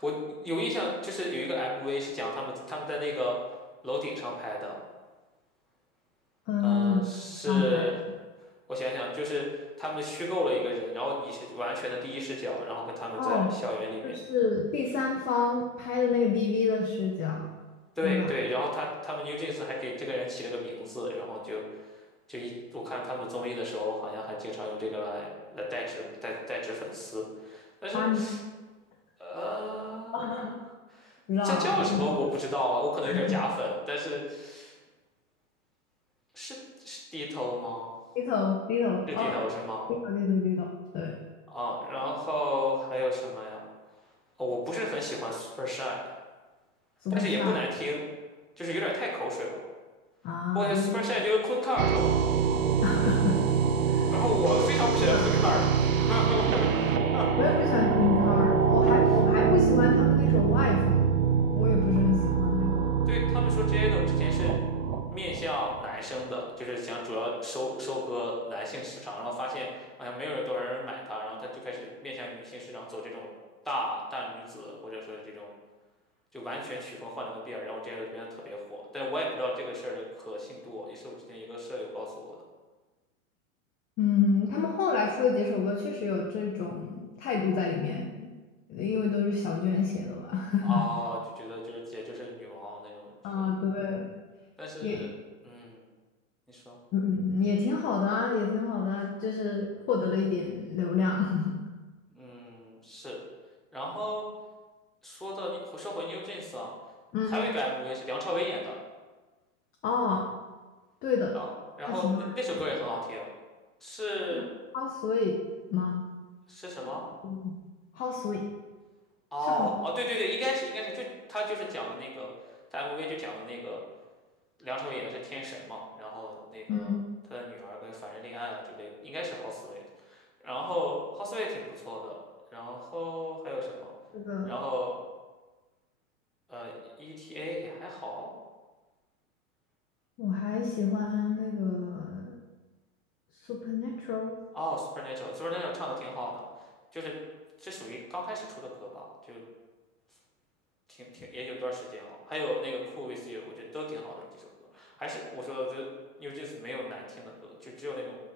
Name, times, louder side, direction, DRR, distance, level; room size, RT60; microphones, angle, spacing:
voice 1, 0.0-3.4 3.8-4.8 6.6-8.0 8.7-14.2 18.0-22.0 22.3-28.4 29.2-30.5 30.9-31.2 31.4-34.8 36.3-37.9 39.1-39.9 41.5-43.7 44.4-46.1 47.1-48.0 48.6-49.6 50.5-52.2 54.1-57.3 63.1-64.6 65.1-73.3 73.6-75.5 76.3-82.4 90.6-93.5 94.6-95.1 95.4-95.8 96.5-96.8 102.1-103.2 103.7-104.2 105.0-106.7 107.3-108.7 111.3-111.5 111.8-113.3 113.8-114.5 116.5-117.0 119.3-122.3 122.7-123.8 124.6-126.9 127.3-129.8 130.1-132.2 132.5-133.9 134.4-134.9 136.5-136.7 137.0-138.3 144.5-146.4 146.9-147.1 147.6-149.4 150.9-154.5 154.7-155.8 156.2-158.2, left 1 dB, ahead, -3 dB, 1.3 m, -34 dB
voice 2, 6.5-7.1 7.5-7.9 13.2-13.5 14.0-17.5 18.0-18.3 27.9-28.2 30.1-30.5 31.3-32.0 33.0-33.4 38.2-39.4 40.0-41.2 47.0-47.6 50.2-50.9 52.8-53.4 53.9-54.1 55.1-55.6 57.4-61.1 61.5-62.9 84.0-88.3 88.7-90.9 93.2-94.1 94.8-95.0 96.9-101.6 107.1-107.5 109.8-110.3 111.0-111.3 111.9-112.3 114.3-114.4 114.7-115.4 115.7-116.1 116.8-116.9 117.2-117.5 118.0-118.4 119.5-119.7 126.7-127.0 134.1-134.5 140.2-142.4 143.5-144.4, left 5 dB, 20° left, 1 dB, 0.5 m, -28 dB
sound 1, 51.8-65.9, right 7 dB, 75° right, 0.7 m, -25 dB
5.5 x 3.4 x 5.2 m, 1.3 s
hypercardioid pair, 115°, 41 cm